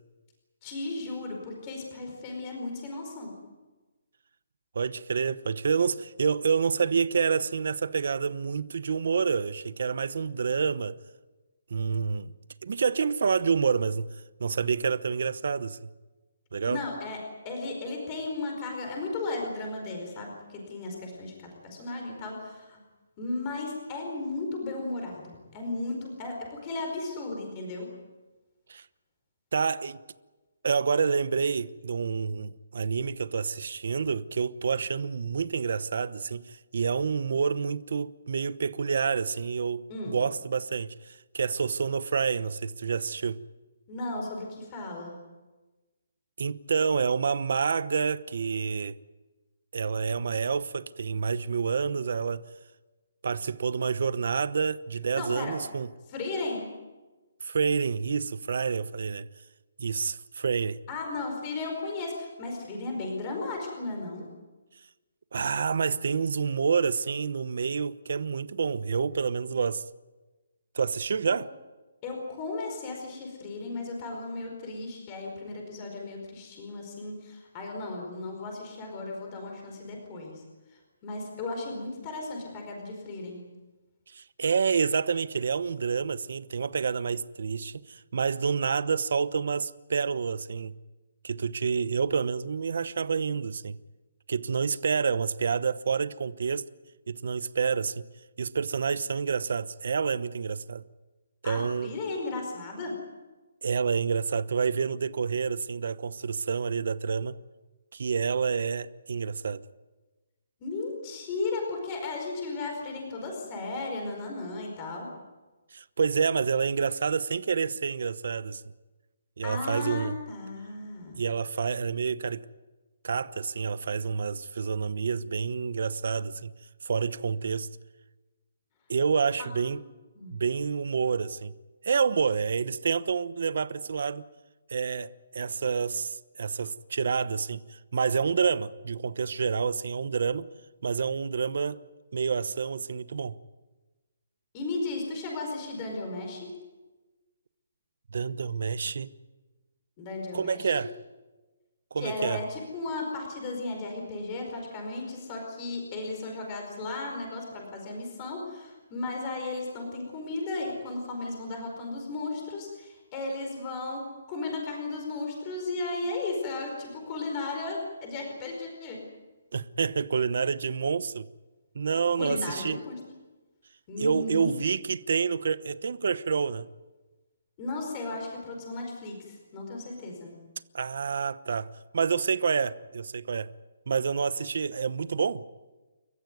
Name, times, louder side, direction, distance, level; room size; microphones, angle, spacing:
voice 1, 0.6-3.3 16.7-17.2 17.4-22.8 23.2-27.9 39.9-40.1 43.9-45.1 55.1-55.5 56.1-56.6 60.9-64.2 71.2-71.3 72.0-80.4 80.7-83.4 101.4-102.9 110.6-115.1 119.4-121.2 129.4-129.7 130.1-130.3 144.5-146.5 150.0-150.7 152.0-169.0 172.2-172.9 173.9-174.5 177.6-180.3, left 2 dB, 20° left, 4.8 m, -35 dB
voice 2, 4.7-10.9 11.7-12.3 12.6-14.1 14.4-15.8 16.5-16.8 28.7-28.8 29.5-30.0 30.6-43.4 46.4-48.9 49.7-52.4 53.2-55.9 57.4-59.3 59.8-60.8 65.3-69.8 70.7-71.5 84.1-90.8 91.2-93.8 94.3-96.7 97.1-98.1 98.4-100.8 101.4-101.9 103.6-107.4 107.9-109.6 115.7-118.6 119.4-120.1 121.2-122.4 123.0-126.5 126.8-127.7 128.9-129.8 130.3-131.5 131.8-134.3 134.7-140.5 140.8-141.8 142.1-143.4 148.1-149.1 150.3-150.9 151.9-152.4 169.5-171.3 171.7-172.8 174.0-176.7 180.7-183.5 183.9-185.4, right 5 dB, 55° right, 1.0 m, -28 dB
30.0 x 14.5 x 9.5 m
hypercardioid pair, 175°, 0 cm